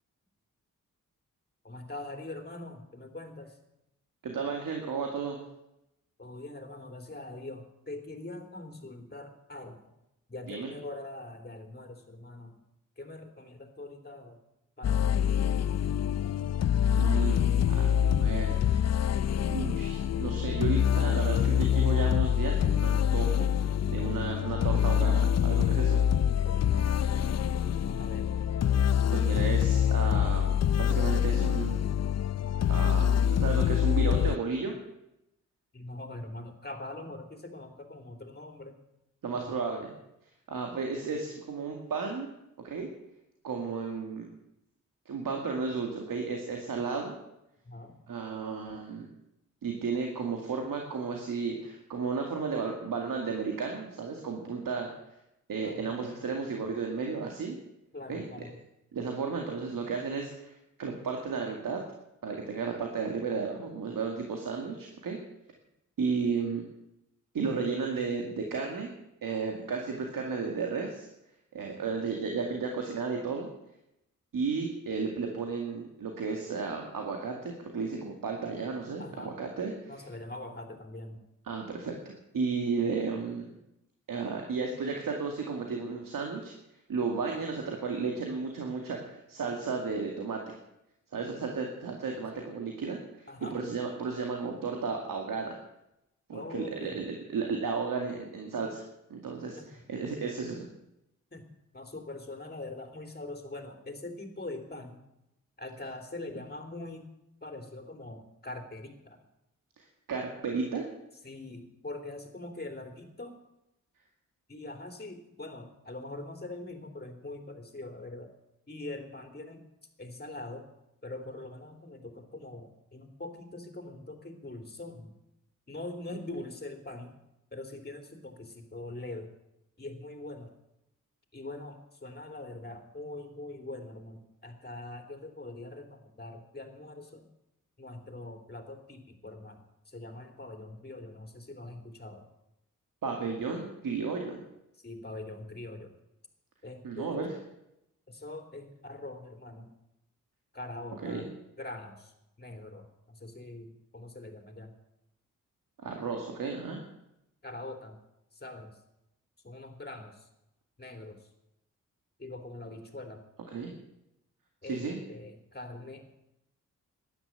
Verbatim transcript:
¿Cómo estás, Darío, hermano? ¿Qué me cuentas? ¿Qué tal, Ángel? ¿Cómo va todo? Todo bien, hermano, gracias a Dios. Te quería consultar algo, ya que ahorita es Dime. hora de almuerzo, hermano. ¿Qué me recomiendas tú ahorita para comer? A ver, no sé, yo ahorita, la verdad es que llevo ya unos días con un antojo de una, una torta ahogada. ¿Sabes lo que es eso? A ver, Pues mira, es, ah, básicamente es un, ah, ¿sabes lo que es un virote o bolillo? no, hermano, capaz a lo mejor que se conozca con otro nombre. Lo más probable. Ah, pues es como un pan, ¿ok? Como un, un pan, pero no es dulce, ¿ok? Es, es salado. Ajá. Ah, y tiene como forma, como si, como una forma de bal- balón de americano, ¿sabes? Con punta eh, en ambos extremos y huevito en medio, así, ¿ok? Claro, claro. De, de esa forma, entonces lo que hacen es que lo parten a la mitad para que te quede la parte de arriba y la de abajo, como si fuera un tipo sándwich, ¿ok? Y, y lo rellenan de, de carne, eh, casi siempre es carne de, de res, eh, obviamente ya, ya, ya cocinada y todo y eh, le ponen lo que es ah, aguacate, creo que le dicen como palta allá, no sé, Ajá. aguacate. No, se le llama aguacate también. Ah, perfecto. Y, eh, um, ah, y después ya que está todo así como tiene un sándwich, lo bañan, o sea, tal cual, le echan mucha, mucha salsa de tomate, ¿sabes? Esa salsa, salsa de tomate como líquida, y por eso se Ajá. llama, por eso se llama como torta ahogada, porque le, Ok. le- le- la ahogan en, en salsa. Entonces, es, es, es eso. No, súper, suena la verdad muy sabroso. Bueno, ese tipo de pan acá se le llama muy parecido como carterita. Carperita. Sí, porque es como que larguito y ajá, sí, bueno, a lo mejor no va a ser el mismo, pero es muy parecido, la verdad. Y el pan tiene, es salado, pero por lo menos me toca como un poquito así como un toque dulzón. No, no es dulce el pan, pero sí tiene su toquecito leve y es muy bueno. Y bueno, suena la verdad muy, muy bueno, hermano. Acá yo te podría recomendar de almuerzo nuestro plato típico, hermano. Se llama el pabellón criollo, no sé si lo has escuchado. Pabellón criollo. Sí, pabellón criollo. No, a ver. Esto, eso es arroz, hermano. Ok. Caraota, granos, negro. No sé si, ¿cómo se le llama ya? Arroz, ok. Ajá. Caraota, ¿sabes? Son unos granos negros, digo como la habichuela. Ok. Sí, sí. Este, carne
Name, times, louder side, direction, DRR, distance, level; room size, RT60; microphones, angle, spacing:
voice 1, 1.6-3.6 6.2-9.8 10.3-12.6 13.0-14.4 14.8-15.6 26.4-28.3 35.7-38.8 39.3-39.6 47.6-48.0 55.6-56.0 57.9-58.6 79.0-79.4 79.9-81.2 92.1-92.4 93.3-93.6 96.3-97.0 99.6-99.7 101.3-105.0 105.6-107.1 107.4-109.2 111.2-113.4 114.5-118.3 118.7-119.6 120.0-120.7 121.0-125.1 125.7-127.2 127.5-129.3 129.8-130.5 131.3-137.3 137.8-142.3 144.8-146.0 146.6-147.2 148.1-149.7 150.5-151.3 151.6-154.7 157.4-158.0 158.3-158.8 159.4-160.3 160.8-161.3 162.2-163.2 164.6-166.2, left 2 dB, 30° left, 5 dB, 3.2 m, -43 dB
voice 2, 4.2-5.4 10.5-10.7 17.0-26.0 29.1-31.8 32.7-34.7 39.2-39.9 40.5-42.3 42.6-42.9 43.4-44.3 45.1-47.2 48.1-49.1 49.6-54.9 55.5-57.6 58.1-58.2 58.9-61.8 62.2-65.2 66.0-66.6 67.3-68.9 69.2-71.1 71.5-73.5 74.3-79.9 81.5-82.0 82.3-83.5 84.1-86.5 86.9-90.6 91.1-95.5 96.3-98.8 99.1-100.7 109.8-110.8 143.0-144.4 146.8-147.3 151.0-151.3 155.8-156.8 163.5-163.7 164.6-165.0, right 5 dB, 85° right, 2 dB, 2.1 m, -33 dB
sound 1, 14.8-34.4, left 9 dB, 55° left, 0.5 m, -25 dB
13.0 x 10.5 x 8.9 m, 0.85 s
cardioid pair, 70°, 32 cm